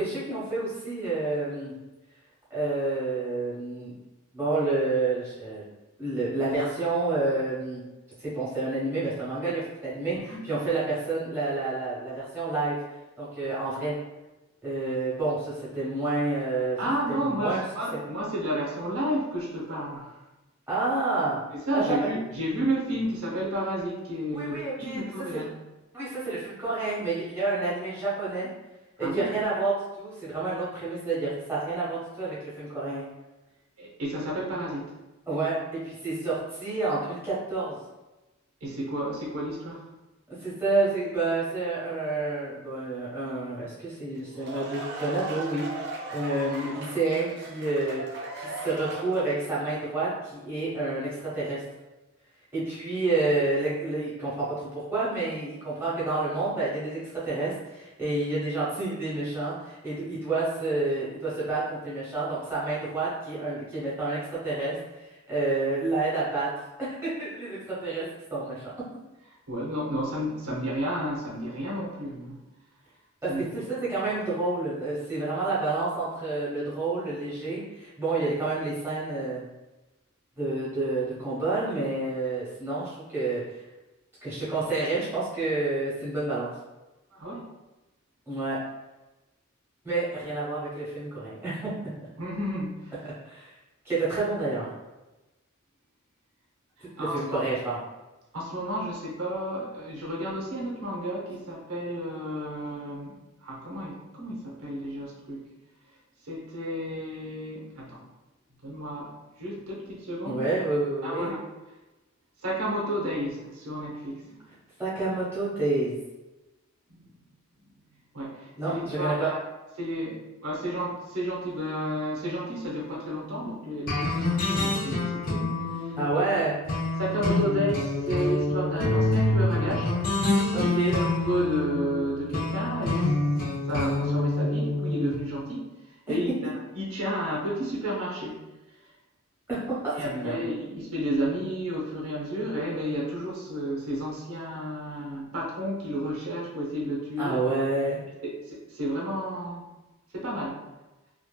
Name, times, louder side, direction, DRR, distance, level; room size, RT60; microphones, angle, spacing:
voice 1, 0.0-1.7 2.5-3.9 4.3-5.6 6.0-7.8 8.2-12.8 13.2-13.9 14.6-16.8 17.1-17.6 17.9-18.0 20.7-21.4 21.7-22.1 24.3-25.0 25.3-25.4 25.9-28.5 29.0-33.0 35.3-35.6 35.8-37.8 40.4-51.6 52.5-64.7 65.3-66.5 66.8-68.0 68.3-68.7 73.2-79.4 80.4-83.4 84.2-86.5 88.3-88.6 89.8-91.7 93.0-93.5 93.8-94.7 97.0-97.8 110.2-111.3 114.8-116.0 118.6-119.3 126.0-126.5 130.5-131.0 136.1-136.4 139.5-140.4 147.2-148.0, right 3 dB, 10° right, -10 dB, 1.0 m, -29 dB
voice 2, 16.8-20.2 21.5-25.5 29.0-29.3 33.8-34.9 38.6-39.9 69.5-72.4 73.3-73.4 87.1-87.4 92.2-92.9 97.0-97.5 98.3-103.2 103.4-105.5 106.2-108.0 108.6-110.5 111.0-111.5 112.4-114.5 116.9-117.1 118.1-119.5 119.8-126.0 127.0-129.9 130.6-133.2 133.7-135.7 136.1-138.4 140.0-147.4 148.2-149.7 150.1-150.6, equal, 85° right, -3 dB, 0.7 m, -31 dB
sound 1, 44.1-49.5, right 2 dB, 55° right, 0.4 m, -37 dB
sound 2, 123.9-135.2, left 2 dB, 40° left, 0.5 m, -27 dB
2.8 x 2.5 x 2.2 m, 1.1 s
head